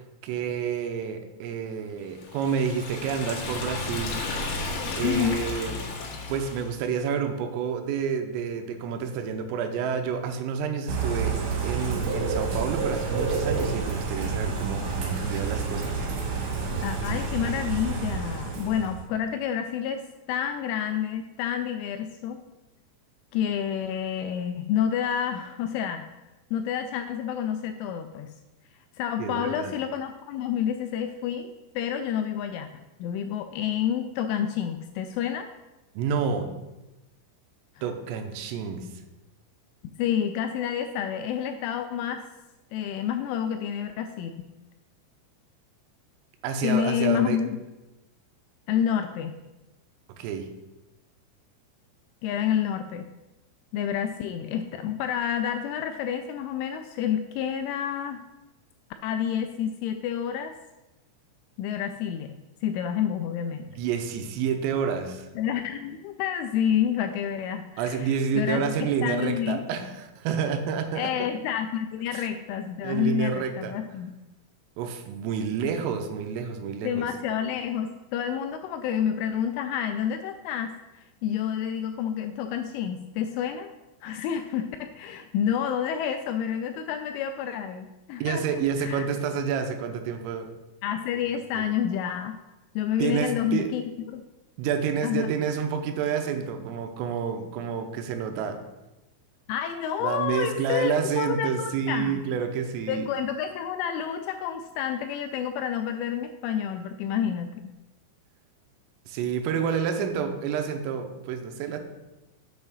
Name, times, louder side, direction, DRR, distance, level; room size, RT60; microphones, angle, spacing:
voice 1, 0.0-4.2 4.9-5.8 6.3-11.4 11.6-16.0 29.2-29.7 36.0-36.5 37.8-38.9 46.4-47.4 50.2-50.5 63.7-65.3 67.8-71.3 72.1-72.2 72.8-73.7 74.8-77.1 88.2-90.5 91.5-91.6 93.0-93.7 94.6-98.6 100.0-103.1 109.1-111.8, right 7 dB, 85° right, 6 dB, 3.4 m, -29 dB
Liquid, 2.2-6.8, left 3 dB, 65° left, 3.2 m, -33 dB
voice 2, 5.0-5.4 16.8-20.0 20.3-22.4 23.3-26.0 26.5-28.3 29.0-32.7 33.0-35.5 40.0-42.2 42.7-44.4 46.6-47.6 48.7-49.4 52.2-53.1 53.7-58.2 59.0-60.5 61.6-62.3 62.6-63.7 65.4-68.7 69.0-69.6 71.0-74.1 76.8-83.7 84.0-89.1 90.8-92.4 92.8-93.8 94.1-94.2 95.0-95.3 99.5-102.2 102.9-107.5, left 9 dB, 85° left, 7 dB, 2.8 m, -29 dB
Bird / Rain, 10.9-19.0, right 4 dB, 65° right, 2.1 m, -29 dB
7.7 x 5.5 x 6.1 m, 1.0 s
omnidirectional pair, 5.9 m